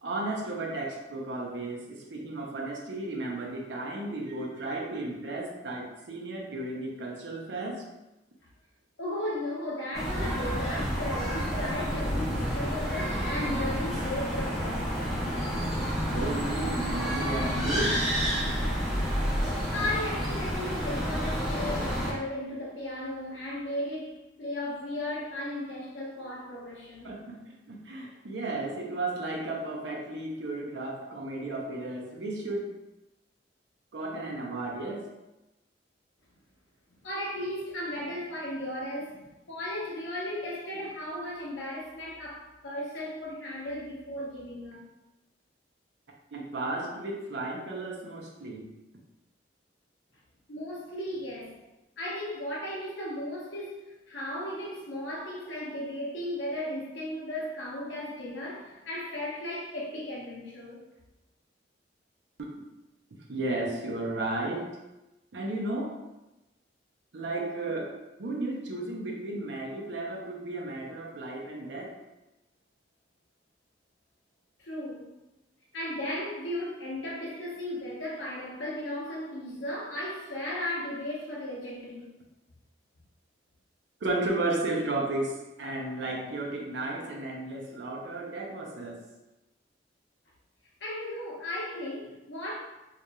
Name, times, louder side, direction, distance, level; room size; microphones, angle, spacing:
voice 1, 0.0-7.8 16.1-18.0 27.0-27.4 27.7-32.7 33.9-35.0 46.3-48.7 62.4-62.5 63.3-64.7 65.3-65.9 67.1-67.9 68.2-71.9 84.0-89.0, right 2 dB, 70° right, 0.5 m, -34 dB
voice 2, 9.0-14.9 19.7-27.1 37.0-44.8 50.5-51.6 52.0-60.8 74.6-75.2 75.7-82.2 90.8-92.6, left 1 dB, 85° left, 0.8 m, -35 dB
sound 1, 9.9-22.1, equal, ahead, 0.5 m, -29 dB
2.9 x 2.4 x 2.2 m
head